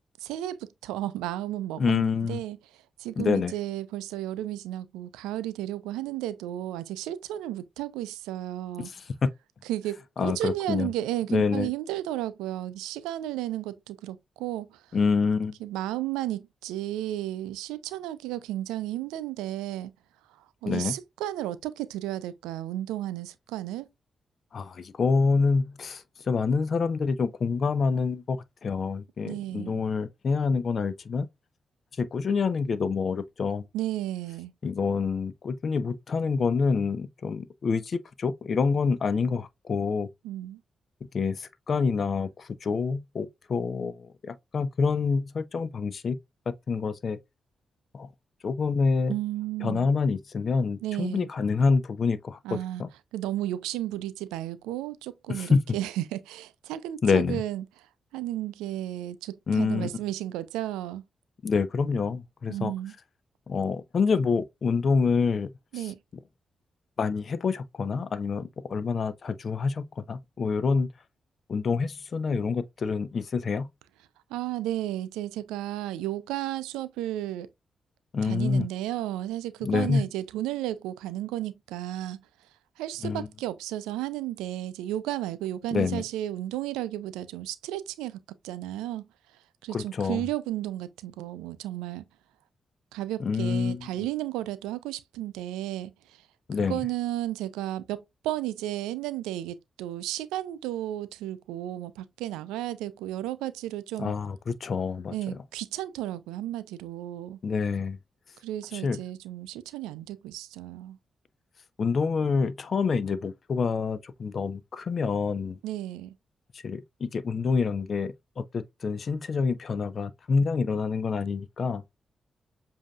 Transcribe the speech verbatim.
새해부터 마음은 음. 먹었는데 지금 네네. 이제 벌써 여름이 지나고 가을이 되려고 하는데도 아직 실천을 못 하고 있어요. 그게 아 꾸준히 하는 그렇군요. 게 예 굉장히 네네. 힘들더라고요. 시간을 내는 것도 그렇고 음. 이렇게 마음만 있지 실천하기가 굉장히 힘든데 어 이 네. 습관을 어떻게 들여야 될까요? 운동하는 습관을? 아 이거는 진짜 많은 사람들이 좀 공감하는 것 같아요. 이게 네. 운동을 해야 하는 건 알지만 사실 꾸준히 하는 게 너무 어렵죠. 네. 이건 꾸준히 못하는 거는 좀 의지 부족 이런 건 아닌 것 같고 음. 이게 습관이나 구조, 목표 약간 그런 설정 방식 같은 것에 어 조금의 음. 변화만 있으면 충분히 네. 가능한 부분일 것 아 같거든요. 그 너무 욕심 부리지 말고 쪼끔 이렇게 네네. 차근차근 하는 게 좋다는 음 말씀이신 거죠? 네 그럼요. 그래서 음. 어 현재 뭐 운동을 네. 뭐 많이 해 보셨거나 아니면 뭐 얼마나 자주 하셨거나 뭐 요런 운동 횟수나 요런 것들은 있으세요? 아 네. 이제 제가 요가 수업을 음 다니는데요. 사실 그거는 네네. 이제 돈을 내고 가는 거니까 할 음 수밖에 없어서 하는데 이제 요가 말고 요가는 네네. 사실 운동이라기보다 좀 스트레칭에 가깝잖아요. 그래서 좀 그렇죠. 근력 운동 같은 거 뭐 정말 가볍게 음 달리는 거라도 하고 싶은데 네네. 그거는 제가 몇 번 이제 했는데 이게 또 시간도 들고 뭐 밖에 나가야 되고 여러 가지로 좀 아 그렇죠. 예 맞아요. 귀찮더라고요 한마디로. 네. 그래서 사실 이제 좀 실천이 안 되고 있어요. 운동을 처음에 이제 목표가 조금 너무 크면 네. 사실 이게 운동이란 게 어쨌든 신체적인 변화가 당장 일어나는 건 아니니까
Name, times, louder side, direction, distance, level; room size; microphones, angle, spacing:
voice 1, 0.2-2.6 3.0-8.9 9.7-14.8 15.6-19.9 20.4-23.9 29.3-29.8 33.7-34.5 40.2-40.6 49.1-49.9 50.8-51.3 52.4-52.8 53.1-57.6 58.1-61.0 62.5-62.9 65.7-66.0 74.3-77.5 78.2-82.2 82.8-89.1 89.6-92.0 92.9-96.2 96.7-104.1 105.1-107.4 108.4-111.0 115.6-116.1, right 13 dB, 90° right, 0.4 m, -33 dB
voice 2, 1.8-2.4 3.2-3.5 8.8-9.0 10.2-10.9 11.3-11.7 14.9-15.5 20.7-20.9 24.5-31.3 32.0-33.6 34.6-40.1 41.1-46.2 46.5-47.2 47.9-48.1 48.4-49.1 49.6-52.9 55.3-55.6 57.0-57.4 59.5-59.9 61.4-62.7 63.5-65.8 67.0-70.9 71.5-73.7 78.1-78.7 79.6-80.1 83.0-83.3 85.7-86.0 89.7-90.3 93.2-93.9 96.5-96.8 104.0-105.3 107.4-108.0 108.7-109.0 111.8-115.6 116.5-121.8, left 5 dB, 60° left, 0.6 m, -27 dB
7.3 x 2.7 x 2.4 m
hypercardioid pair, 40°, 0 cm